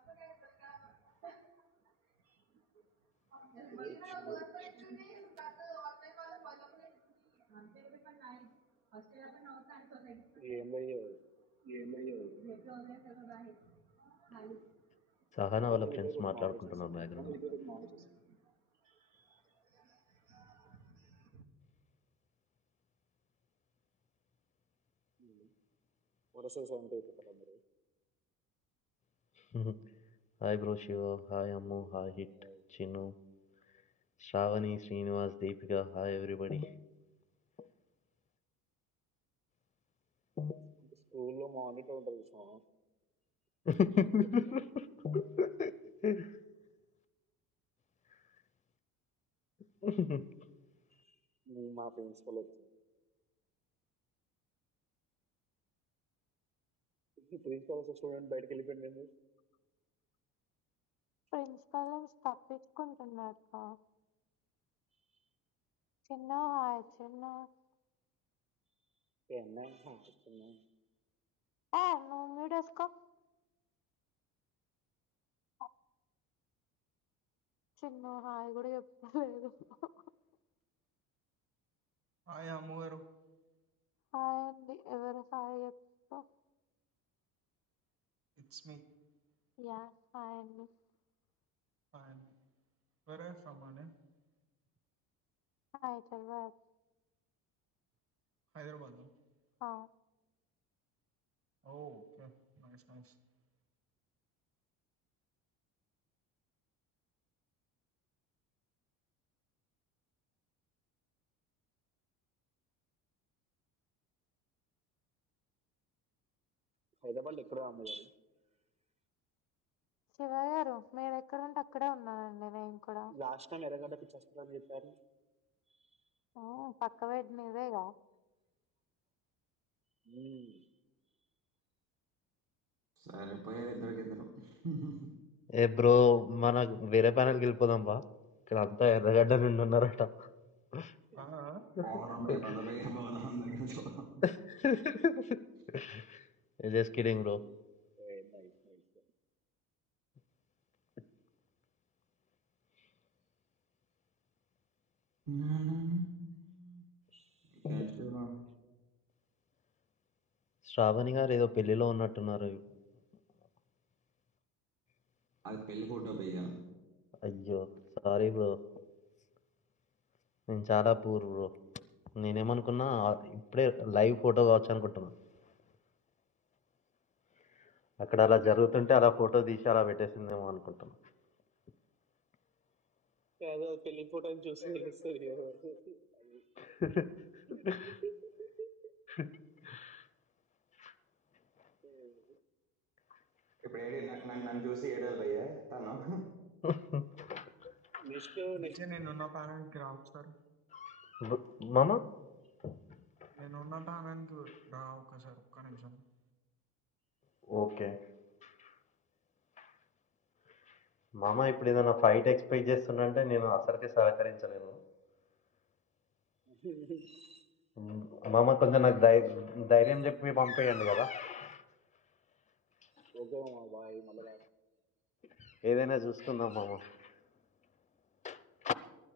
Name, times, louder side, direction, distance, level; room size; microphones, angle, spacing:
voice 1, 0.0-1.5 3.3-7.0 7.5-8.5 8.9-10.6 11.6-14.7 16.6-18.4 18.8-19.4 19.7-21.5, right 5 dB, 85° right, 1.5 m, -50 dB
voice 2, 3.7-4.7 10.4-11.2 15.6-17.2 25.2-25.5 26.3-27.6 31.6-32.6 41.1-42.6 51.5-52.7 57.2-59.1 69.3-70.6 117.0-118.1 123.1-124.9 130.1-130.6 141.1-141.3 147.3-147.5 148.0-148.8 157.1-157.3 183.4-186.4 187.5-188.1 188.4-188.7 191.8-192.2 198.0-198.7 216.5-217.5 223.1-224.4, right 3 dB, 15° right, 0.7 m, -44 dB
voice 3, 15.4-17.3 29.5-29.8 30.4-32.3 32.8-33.1 34.2-36.7 40.4-40.6 43.7-45.7 46.0-46.3 49.8-50.2 135.5-138.0 138.5-140.1 140.7-140.9 141.8-141.9 142.3-142.4 144.2-145.4 145.7-146.2 146.6-147.4 157.6-157.8 160.7-162.6 167.2-167.7 168.0-168.8 170.5-171.5 172.2-175.1 178.0-180.9 186.6-187.1 187.6-188.0 189.1-189.3 189.6-190.0 190.8-190.9 196.6-198.3 200.7-202.1 202.6-202.8 207.5-208.1 209.6-209.7 211.1-214.8 217.8-221.6 225.6-226.9 228.2-228.4 228.6-228.7, left 7 dB, 20° left, 0.5 m, -30 dB
voice 4, 61.3-63.8 66.1-67.5 71.7-72.9 77.8-79.5 84.1-85.7 86.1-86.2 89.6-90.7 95.8-96.5 99.6-99.9 120.2-123.1 126.4-127.9, left 20 dB, 70° left, 0.5 m, -39 dB
voice 5, 82.3-83.0 88.5-88.8 91.9-92.3 93.1-93.9 98.5-99.1 101.6-102.3 102.6-103.1 141.1-141.7 198.6-200.4 203.3-206.0, right 5 dB, 35° right, 1.4 m, -46 dB
voice 6, 133.0-135.1 141.8-144.2 155.3-156.8 157.5-158.3 165.4-166.6 193.6-196.3, right 3 dB, 55° right, 2.1 m, -39 dB
19.5 x 12.0 x 5.0 m
supercardioid pair, 80°, 39 cm